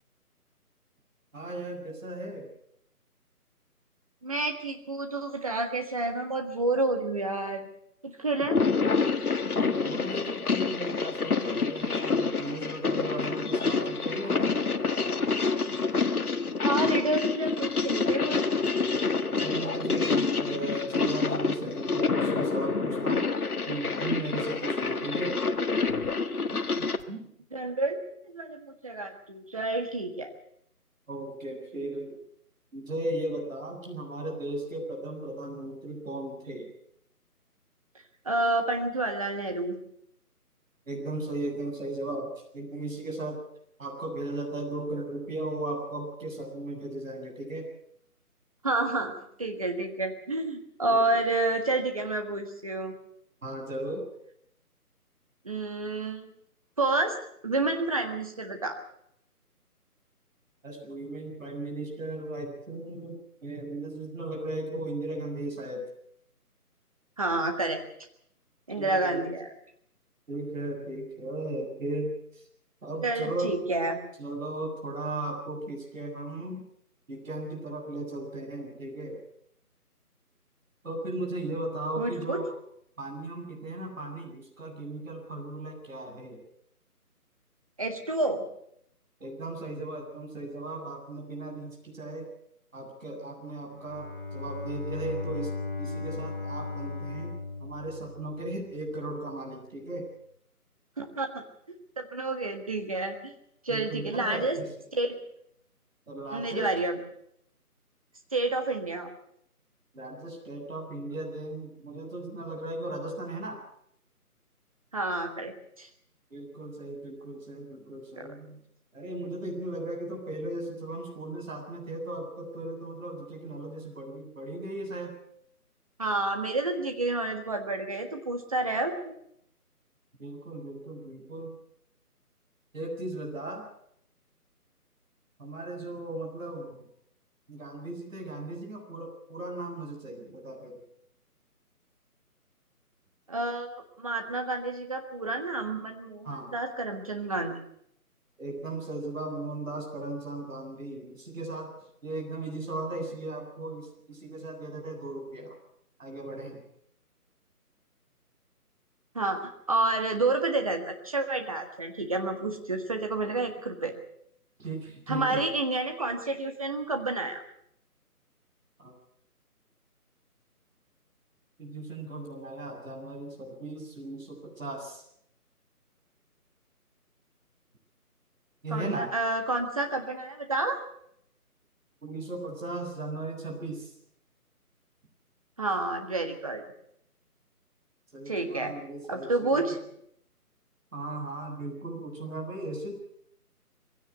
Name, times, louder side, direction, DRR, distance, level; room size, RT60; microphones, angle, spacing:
voice 1, 1.3-2.5 9.6-14.5 19.4-23.3 23.7-25.4 26.5-27.3 31.1-32.2 32.7-36.7 40.9-43.4 43.8-47.7 50.9-51.2 53.4-54.1 60.6-65.8 68.8-69.2 70.3-72.1 72.8-73.5 74.2-76.6 77.1-79.2 80.8-82.4 83.0-86.4 89.2-92.3 92.7-95.5 95.8-100.1 103.7-104.7 106.1-106.7 109.9-113.6 116.3-118.6 118.9-125.1 130.2-131.6 132.7-133.6 135.4-136.7 137.5-140.8 146.2-146.6 148.4-151.7 152.0-155.6 156.0-156.6 164.6-165.4 168.8-168.9 171.6-175.0 178.6-179.1 182.0-183.9 188.1-189.8 190.9-192.9, right 2 dB, 55° right, 1 dB, 7.9 m, -36 dB
voice 2, 4.2-7.7 8.0-8.6 16.6-18.4 27.5-30.3 38.2-39.8 48.6-52.9 55.4-56.3 56.8-57.2 57.4-58.8 67.2-67.8 68.7-69.5 73.0-74.0 82.0-82.4 87.8-88.4 101.0-101.4 102.0-103.3 103.6-104.6 104.9-105.2 106.3-107.0 108.3-109.1 114.9-115.9 118.2-118.3 126.0-129.1 143.3-147.6 159.1-163.9 165.1-167.4 178.7-180.8 185.6-186.6 188.3-188.7 189.1-189.8, right 2 dB, 25° right, 4 dB, 1.6 m, -29 dB
sound 1, 8.4-27.0, left 4 dB, 70° left, 1.6 m, -27 dB
Bowed string instrument, 93.7-98.7, left 3 dB, 35° left, 1.4 m, -37 dB
22.0 x 16.5 x 8.0 m, 0.71 s
figure-of-eight pair, 175°, 46 cm